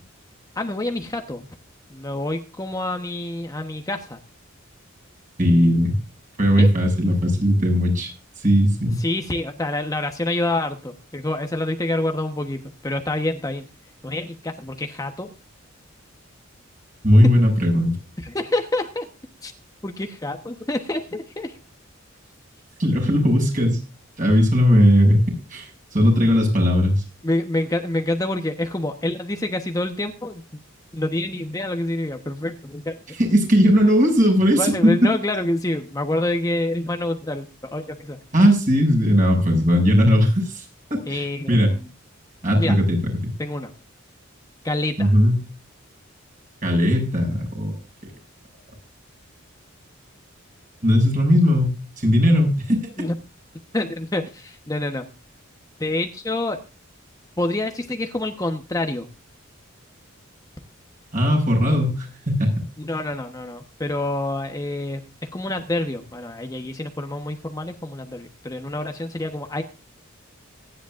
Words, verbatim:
Ah, me voy a mi jato. Me voy como a mi, a mi casa. Sí, fue muy ¿Sí? fácil, lo facilité mucho. Sí, sí. Sí, sí, o sea, la, la oración ayuda harto. Eso eso lo tuviste que haber guardado un poquito. Pero está bien, está bien. Me voy a mi casa. ¿Por qué jato? Muy buena pregunta. ¿Por qué jato? Luego lo buscas. A mí solo me... Solo traigo las palabras. Me, me encanta, me encanta porque es como, él las dice casi todo el tiempo, no tiene ni idea de lo que significa. Perfecto, me encanta. Es que yo no lo uso, por eso. Vale, pues no, claro que sí. Me acuerdo de que es más neutral. Ay, qué risa. Ah, sí, sí, no, pues no, yo no lo uso. Eh, Mira, ah, mira, tengo, tengo, tengo. tengo una. Caleta. Ujú. Caleta, ok. No es lo mismo, sin dinero. No, no, no. De hecho, podría decirse que es como el contrario. Ah, forrado. No, no, no, no, no. Pero eh, es como un adverbio. Bueno, ahí aquí si nos ponemos muy formales, como un adverbio. Pero en una oración sería como hay.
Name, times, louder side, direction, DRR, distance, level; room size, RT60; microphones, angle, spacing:
voice 1, 0.5-1.5 1.9-4.2 6.6-6.7 9.0-13.7 14.0-15.3 18.2-19.1 19.4-19.5 19.8-21.6 24.3-24.4 27.2-30.4 30.9-33.2 34.6-38.2 41.1-41.9 42.5-42.8 43.4-43.7 44.6-45.1 53.0-53.1 53.7-55.1 55.8-56.6 57.4-59.1 62.8-65.0 65.3-69.6, left 1 dB, 15° left, 5 dB, 1.1 m, -27 dB
voice 2, 5.4-5.9 6.4-8.1 8.4-9.0 17.0-18.0 22.8-23.8 24.2-25.2 25.5-27.0 33.2-34.9 38.3-40.6 41.1-41.7 42.4-43.3 45.0-45.4 46.6-47.7 50.8-51.7 52.0-52.8 61.1-62.5, equal, 40° right, 2 dB, 6.6 m, -18 dB
26.0 x 10.5 x 2.5 m, 0.31 s
head